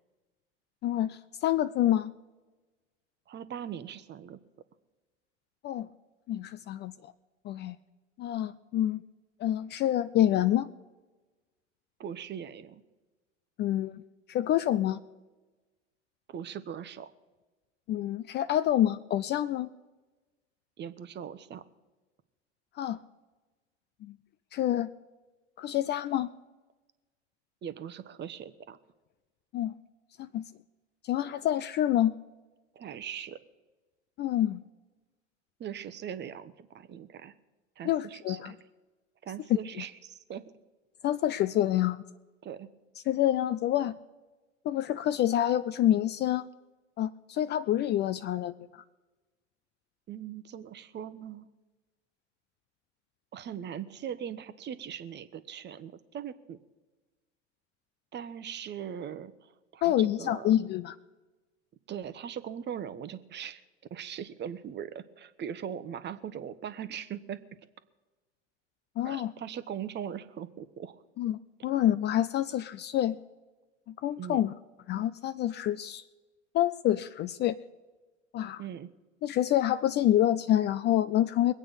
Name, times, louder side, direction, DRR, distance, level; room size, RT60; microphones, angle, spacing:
voice 1, 0.8-2.1 5.6-5.9 6.3-7.1 7.4-7.8 8.2-9.0 9.4-10.7 13.6-14.0 14.3-15.0 17.9-19.7 22.8-23.0 24.0-24.1 24.5-24.9 25.6-26.3 29.5-29.7 30.2-30.5 31.0-32.2 34.2-34.6 37.8-38.5 39.5-39.6 41.0-42.0 43.1-44.0 44.7-46.5 47.0-48.8 59.8-60.9 69.0-69.3 71.2-73.2 74.0-74.5 74.9-76.0 76.5-77.6 78.3-78.6 79.2-81.5, left 12 dB, 30° left, 14 dB, 0.4 m, -27 dB
voice 2, 3.3-4.4 12.0-12.8 16.3-17.1 20.8-21.6 27.6-28.8 32.7-33.4 35.6-37.3 37.8-38.6 39.2-40.4 42.4-42.7 50.1-51.5 53.3-56.6 58.1-60.5 61.9-63.6 63.9-67.4 69.0-71.0 74.2-74.4 78.6-78.9, right 9 dB, 30° right, 13 dB, 0.9 m, -40 dB
22.5 x 8.6 x 5.3 m, 1.2 s
hypercardioid pair, 85°, 36 cm